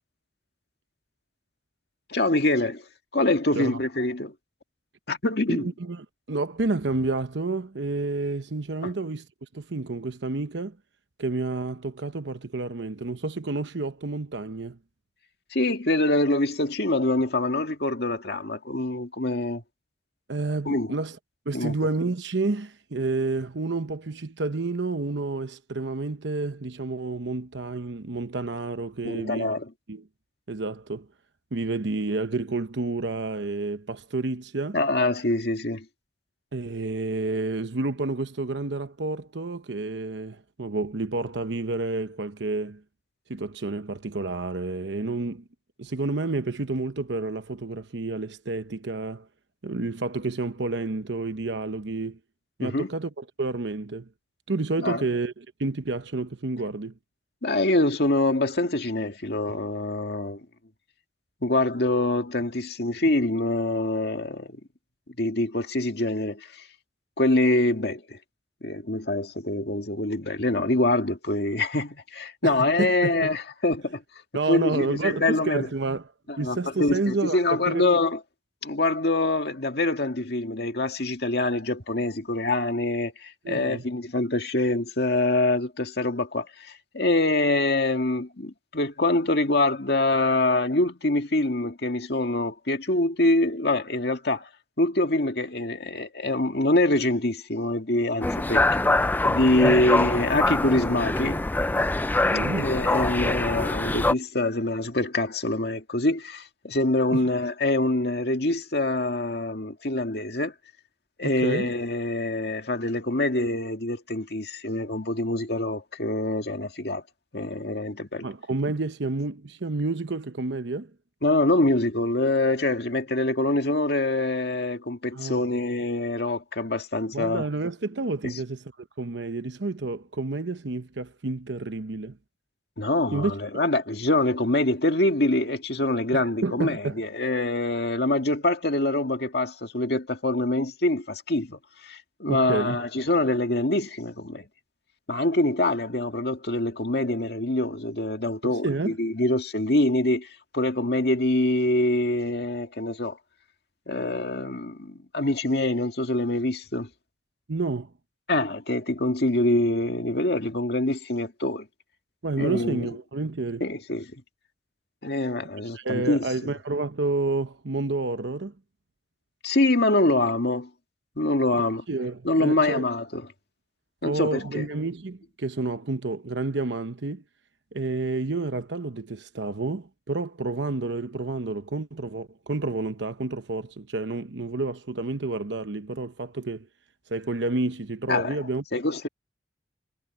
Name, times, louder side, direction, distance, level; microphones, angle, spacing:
voice 1, 2.1-2.8 3.1-4.3 5.1-5.7 8.8-8.9 15.5-19.6 20.7-20.9 21.5-21.7 29.0-29.7 34.7-35.9 52.6-52.9 54.8-55.0 57.4-60.4 61.4-64.5 65.2-66.6 67.2-68.2 68.6-74.0 74.5-75.7 76.4-78.2 78.6-94.5 94.8-98.8 99.2-101.4 102.6-110.5 111.2-117.0 117.3-118.3 121.2-127.5 128.2-128.3 132.8-144.5 145.1-150.3 150.5-153.2 153.9-156.9 158.3-161.7 162.4-162.9 163.6-164.1 165.0-166.5 169.4-170.7 171.2-171.8 172.2-173.3 174.0-174.7 188.1-188.4 188.7-189.1, left 2 dB, 60° left, 2.1 m, -25 dB
voice 2, 5.5-9.3 9.5-10.8 11.2-14.8 20.3-21.2 21.5-29.5 29.9-30.0 30.5-31.1 31.5-34.8 36.5-42.8 43.3-45.4 45.8-49.3 49.6-52.2 52.6-54.1 54.5-56.9 72.4-73.3 74.3-76.1 76.4-77.9 83.4-83.9 99.6-99.9 102.3-102.7 107.1-107.2 111.2-111.7 118.2-120.9 125.1-125.5 127.1-132.2 133.1-133.3 136.1-137.0 142.3-142.8 148.4-149.0 157.5-157.9 162.2-163.6 165.7-168.5 171.6-172.8 174.0-177.2 177.7-186.7 187.1-188.6, right 3 dB, 75° right, 0.9 m, -30 dB
sound 1, 98.2-104.1, left 2 dB, 10° left, 0.3 m, -24 dB
head